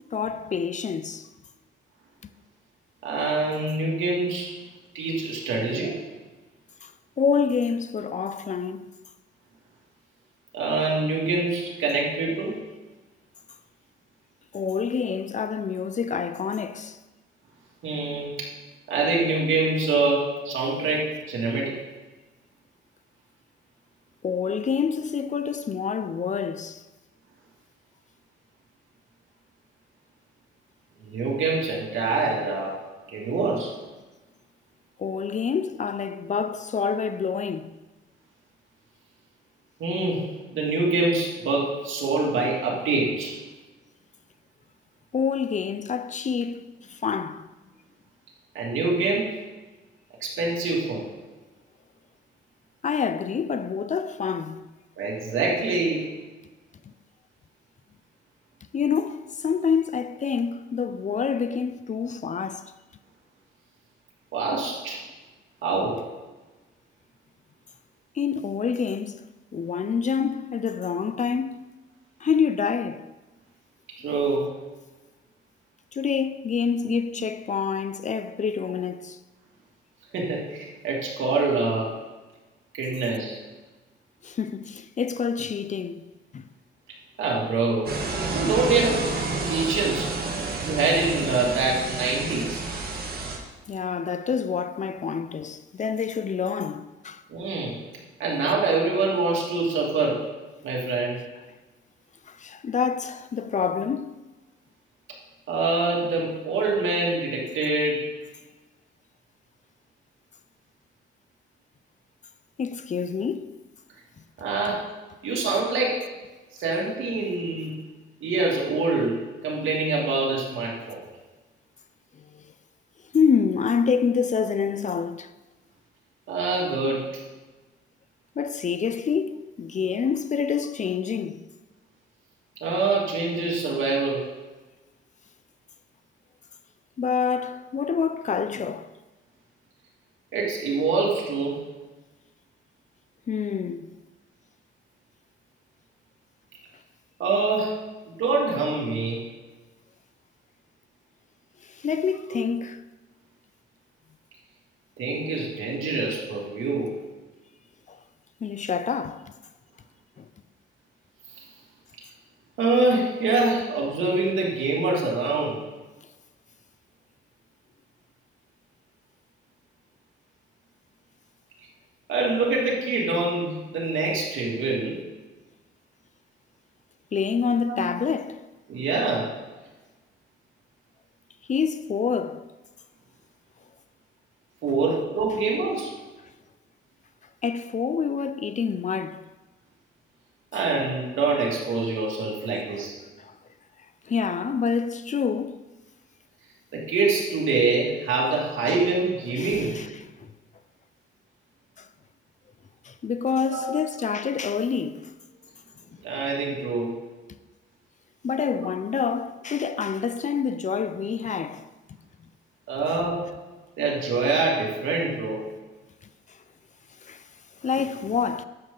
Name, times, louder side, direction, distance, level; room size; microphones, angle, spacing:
voice 1, 0.1-1.3 6.8-8.9 14.5-17.0 24.2-26.8 35.0-37.8 45.1-47.5 52.8-54.7 58.7-62.7 68.1-69.2 69.5-71.7 72.2-73.1 75.9-79.2 84.2-86.0 86.3-86.5 93.7-97.2 102.3-104.2 112.6-113.6 122.1-122.5 123.1-125.3 128.4-131.4 137.0-138.9 143.3-144.0 151.6-152.8 157.9-158.0 158.4-159.4 160.2-160.3 177.1-178.5 181.5-182.5 184.7-184.8 187.4-189.3 190.5-190.6 192.7-192.9 193.2-193.4 194.1-195.6 199.3-200.3 201.8-201.9 202.8-205.1 205.9-206.0 208.2-211.7 212.9-213.0 216.3-216.4 217.0-217.2 217.6-218.4, left 6 dB, 40° left, 0.5 m, -27 dB
voice 2, 3.0-4.5 4.9-5.9 10.5-12.5 17.8-18.5 18.9-21.7 31.0-32.7 33.1-33.7 39.8-40.2 40.5-43.4 48.5-49.3 50.2-51.0 55.0-56.0 64.3-65.0 65.6-66.0 74.0-74.5 80.1-81.9 82.7-83.3 87.2-87.9 88.3-89.0 89.4-90.1 90.7-92.6 97.3-97.7 98.2-100.2 100.6-101.2 105.5-108.0 114.4-114.8 115.2-116.0 116.6-117.7 118.2-119.2 119.4-121.0 126.3-127.0 132.6-134.2 137.4-137.5 140.3-141.5 147.2-147.7 148.2-149.2 155.0-156.9 162.6-165.6 172.1-175.0 177.7-177.8 178.7-179.3 184.6-185.9 190.5-192.9 196.7-199.7 203.5-203.7 206.0-206.9 208.5-208.6 212.7-213.2 213.8-215.4, right 3 dB, 85° right, 2.6 m, -25 dB
Walking Thru, 87.9-93.4, right 3 dB, 50° right, 1.7 m, -30 dB
12.0 x 7.2 x 3.9 m
cardioid pair, 100°, 20 cm